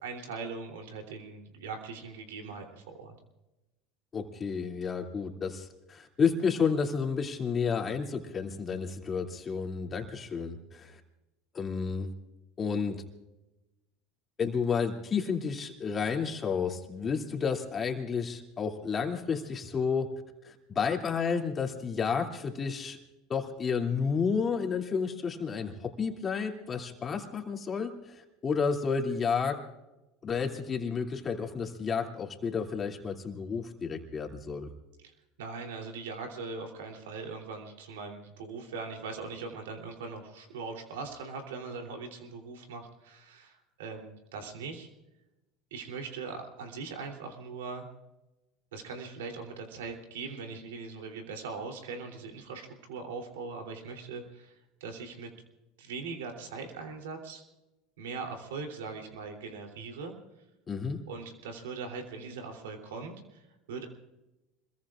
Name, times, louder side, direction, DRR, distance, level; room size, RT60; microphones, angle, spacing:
voice 1, 0.0-3.1 35.0-35.1 35.4-44.9 45.7-47.9 48.7-55.3 55.8-57.4 58.0-60.1 61.1-63.9, right 4 dB, 85° right, 3 dB, 3.2 m, -40 dB
voice 2, 4.1-11.0 11.5-12.1 12.6-13.0 14.4-20.1 20.4-23.0 23.3-29.6 30.2-34.7 60.7-61.0, left 5 dB, 30° left, 2 dB, 2.7 m, -31 dB
26.5 x 22.0 x 2.5 m, 1.0 s
hypercardioid pair, 90°, 0 cm